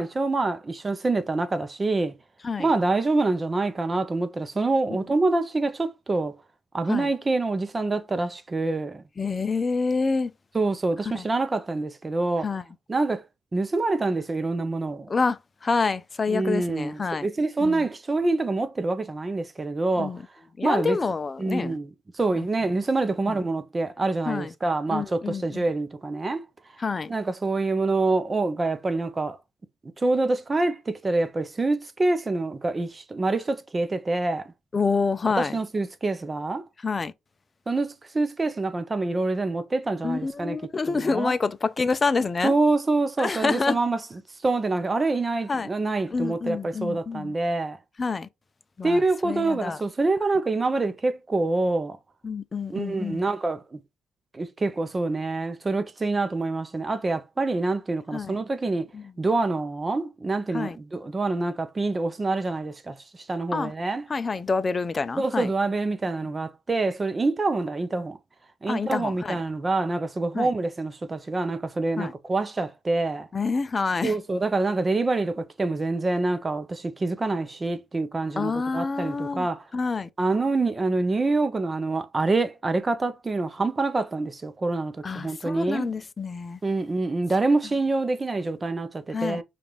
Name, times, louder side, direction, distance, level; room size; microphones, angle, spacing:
voice 1, 0.0-2.2 2.6-6.3 6.7-9.0 10.5-12.5 12.9-13.2 13.5-15.1 16.3-20.2 20.6-21.0 21.4-26.4 27.1-29.4 30.0-34.5 35.2-36.6 37.7-40.6 40.9-41.3 42.4-44.0 44.4-47.8 48.8-52.0 52.7-53.8 54.3-58.9 59.2-63.0 63.3-64.0 65.2-68.2 68.6-73.3 74.0-79.6 80.2-85.9 86.6-89.4, right 3 dB, 25° right, 0.7 m, -26 dB
voice 2, 9.2-10.3 11.2-11.3 12.4-12.6 15.1-17.3 17.6-17.8 20.0-20.2 20.6-21.8 22.4-22.5 23.3-23.4 24.3-24.5 24.9-25.7 26.8-27.1 34.7-35.6 36.8-37.1 40.0-42.5 43.2-43.8 45.5-45.7 46.1-47.3 48.0-48.3 48.8-49.8 52.2-53.2 58.1-58.4 58.9-59.0 60.5-60.8 63.5-63.7 64.1-65.5 68.7-69.4 70.3-70.5 72.0-72.1 73.3-74.1 78.4-79.5 79.7-80.1 85.0-86.6 89.1-89.4, left 4 dB, 30° left, 0.5 m, -27 dB
5.1 x 2.5 x 3.0 m
cardioid pair, 90°, 0 cm